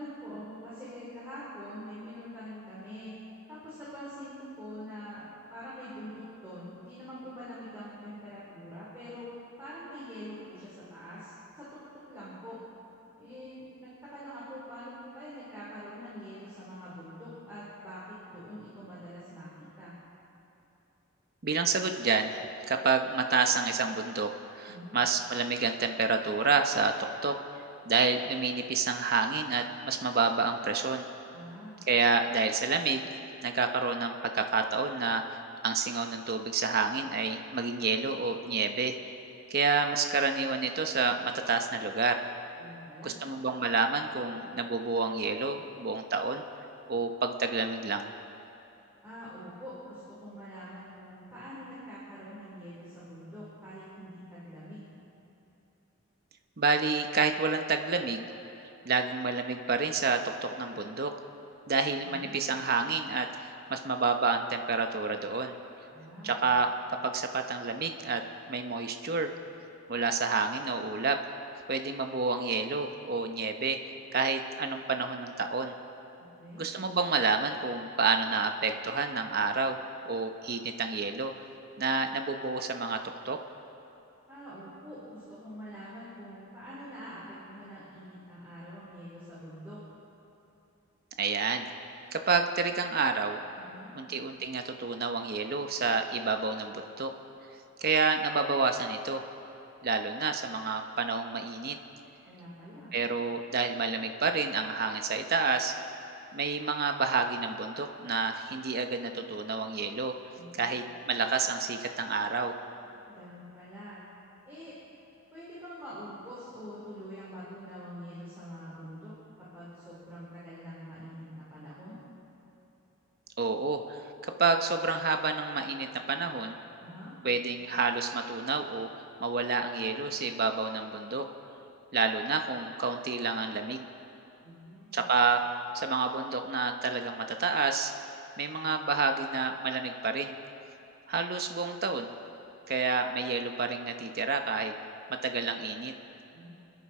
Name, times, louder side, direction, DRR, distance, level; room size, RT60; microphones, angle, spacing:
voice 1, 0.0-3.1 3.5-9.3 9.6-11.8 12.1-12.6 13.2-19.9 24.7-25.0 31.3-31.8 42.6-43.2 49.0-54.9 62.0-62.3 65.9-66.4 76.2-76.6 84.3-89.8 93.6-93.9 102.2-102.9 110.3-110.7 113.1-114.0 114.4-114.8 115.3-119.1 119.5-122.0 126.8-127.1 134.4-135.0 146.3-146.5, equal, 10° right, -10 dB, 3.9 m, -45 dB
voice 2, 21.4-27.4 27.9-31.0 31.9-39.0 39.5-42.3 43.0-46.4 46.9-48.1 56.6-58.3 58.8-61.2 61.7-65.5 66.2-69.3 69.9-71.2 71.7-75.7 76.6-79.8 80.0-81.3 81.8-83.4 91.2-91.7 92.1-93.4 93.9-97.1 97.8-99.3 99.8-101.8 102.9-105.7 106.3-110.2 110.6-112.6 123.4-126.6 127.2-131.3 131.9-133.9 134.9-135.4 135.7-137.9 138.4-140.3 141.1-142.1 142.7-144.7 145.1-145.9, right 4 dB, 45° right, 6 dB, 0.9 m, -29 dB
30.0 x 10.5 x 4.3 m, 2.9 s
head